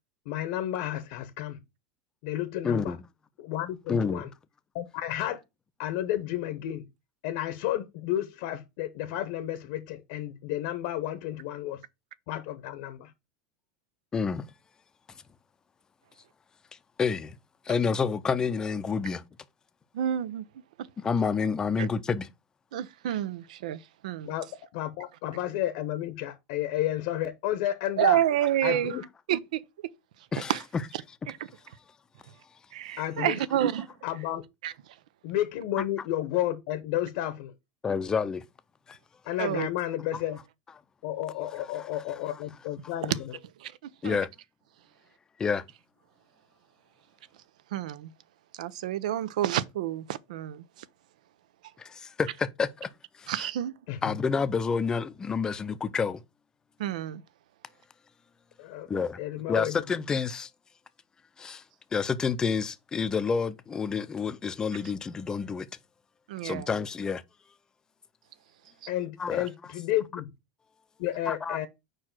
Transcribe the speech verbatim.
my number has, has come, the little number, mm. one point one. Mm. I had another dream again, and I saw those five, the, the five numbers written, and the number one twenty-one was part of that number. Mm. Hey, and also can you in Gubia? I'm a man, good baby. Sure. Papa, Papa said, I'm a mincha. I am sorry. Also, and I think about making money your God and those stuff. Exactly. And I got man the person or or or or or yeah. Yeah. Hmm. That's we don't fool. Hmm. I've been up as on numbers in the kuchao. Hmm. Yeah. There are certain things. There are certain things. If the Lord would, would is not leading you to, don't do it. Yeah. Sometimes, yeah. And yeah. and today, uh, uh,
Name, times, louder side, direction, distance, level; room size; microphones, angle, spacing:
voice 1, 0.3-1.6 2.2-3.0 3.4-4.3 4.7-5.4 5.8-6.9 7.2-11.8 12.3-13.1 24.2-28.2 28.6-29.0 33.0-33.4 34.0-34.4 35.2-37.5 39.3-40.4 41.0-43.1 53.9-54.2 58.6-59.8 68.9-70.3 71.0-71.7, left 13 dB, 65° left, 0.9 m, -32 dB
voice 2, 2.6-3.0 3.9-4.2 14.1-14.5 17.0-17.4 17.6-19.2 21.0-22.3 30.3-30.5 37.8-38.4 38.9-39.0 41.6-41.7 44.0-44.3 45.4-45.6 51.8-52.9 53.2-53.5 54.0-56.2 58.9-59.2 59.5-60.5 61.4-61.6 61.9-65.7 66.4-67.2 69.2-69.5 71.3-71.7, left 5 dB, 20° left, 0.5 m, -29 dB
voice 3, 19.9-20.4 20.8-20.9 21.8-21.9 22.7-24.3 28.0-29.0 29.3-29.6 30.2-30.6 31.3-31.4 32.7-33.9 34.6-35.0 39.4-39.7 43.0-43.2 43.6-44.2 47.7-48.1 48.5-50.9 53.3-53.7 56.8-57.2 66.3-66.7 68.8-68.9, right 11 dB, 85° right, 0.6 m, -29 dB
4.8 x 4.6 x 6.0 m
supercardioid pair, 140°, 4 cm